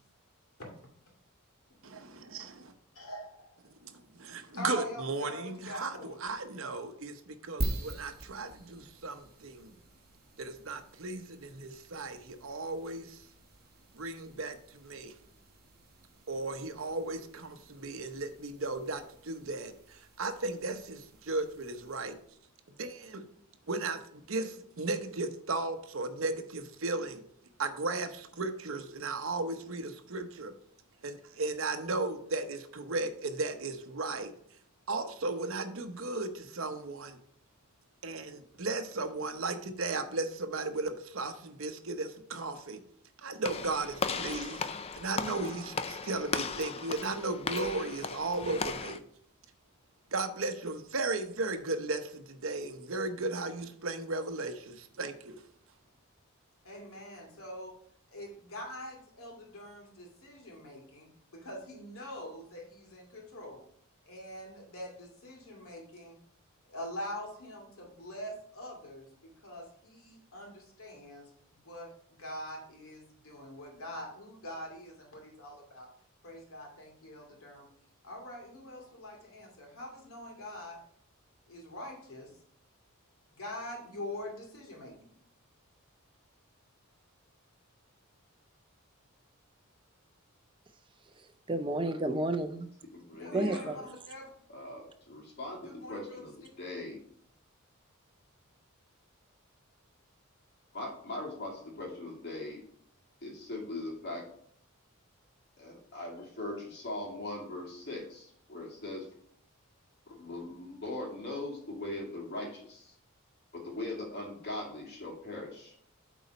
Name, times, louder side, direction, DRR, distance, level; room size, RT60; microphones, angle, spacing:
voice 1, 1.8-2.7 3.8-9.7 10.4-13.2 13.9-15.1 16.3-22.2 22.8-23.2 23.7-27.2 27.6-30.5 31.0-34.3 34.9-37.2 38.0-42.8 43.2-49.0 50.1-55.4, right 3 dB, 65° right, 7 dB, 0.8 m, -36 dB
voice 2, 3.0-3.5 4.5-6.2 56.6-57.7 58.1-63.6 64.1-66.2 66.7-71.3 71.6-71.9 72.2-75.9 76.2-77.7 78.0-80.8 81.5-82.3 83.3-85.1 93.2-94.3 95.6-96.2, left 1 dB, 75° left, 0 dB, 2.5 m, -44 dB
sound 1, 7.6-22.3, right 1 dB, 45° right, 1.1 m, -45 dB
Walk footsteps / Slam, 43.4-49.0, left 5 dB, 30° left, 0.4 m, -36 dB
voice 3, 91.2-92.7 93.3-93.9, right 1 dB, 20° right, 8 dB, 0.5 m, -32 dB
voice 4, 92.9-93.8 94.5-97.0 100.7-102.6 103.2-104.2 105.6-109.1 110.2-112.9 113.5-115.7, left 2 dB, 50° left, -1 dB, 2.4 m, -40 dB
8.3 x 4.1 x 5.2 m, 0.65 s
head